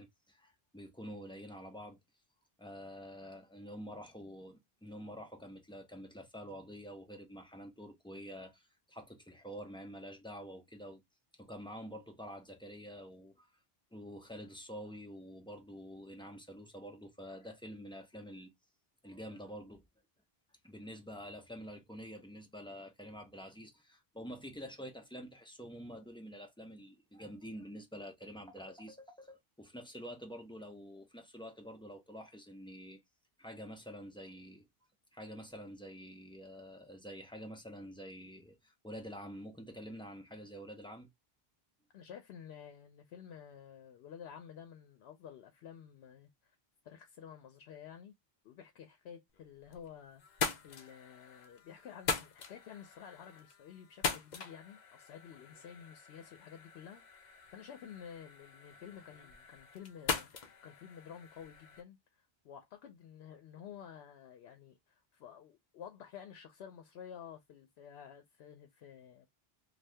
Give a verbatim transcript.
بيكونوا لايقين على بعض. آه ان هم راحوا ان هم راحوا كان متل... كان متلفه له قضيه وهرب مع حنان ترك، وهي اتحطت في الحوار مع ان ملهاش دعوه وكده و... وكان معاهم برضو طلعت زكريا و... وخالد الصاوي وبرضو انعام سالوسة برضو. فده فيلم من الافلام ال- الجامده برضو بالنسبه للافلام الايقونيه بالنسبه لكريم عبد العزيز. فهم في كده شويه افلام تحسهم هم دول من الافلام الجامدين بالنسبه لكريم عبد العزيز. وفي نفس الوقت برضو لو في نفس الوقت برضو لو تلاحظ ان حاجه مثلا زي حاجه مثلا زي آه، زي حاجه مثلا زي ولاد العم. ممكن تكلمنا عن حاجه زي ولاد العم؟ انا شايف ان ان فيلم آه، ولاد العم ده من افضل الافلام آه، في تاريخ السينما المصريه يعني. وبيحكي حكايه اللي هو ال- بيحكي عن حكايه يعني الصراع العربي الاسرائيلي بشكل كبير يعني على الصعيد الانساني والسياسي والحاجات دي كلها. فانا شايف ان ان إن الفيلم كان كان فيلم كان فيلم درامي قوي جدا. واعتقد ان ان هو يعني ف- وضح يعني الشخصيه المصريه في ال- في في في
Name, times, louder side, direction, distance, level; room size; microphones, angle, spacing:
voice 1, 0.0-2.0 2.6-11.0 11.4-13.5 13.9-18.5 19.0-19.8 20.6-33.0 33.4-34.6 35.1-41.1, equal, 5° left, 0.4 m, -48 dB
voice 2, 41.9-46.6 46.8-48.1 48.4-69.3, left 8 dB, 90° left, 0.8 m, -52 dB
sound 1, 49.3-49.9 50.2-61.8, left 5 dB, 55° left, 0.6 m, -42 dB
2.7 x 2.4 x 3.2 m
omnidirectional pair, 1.0 m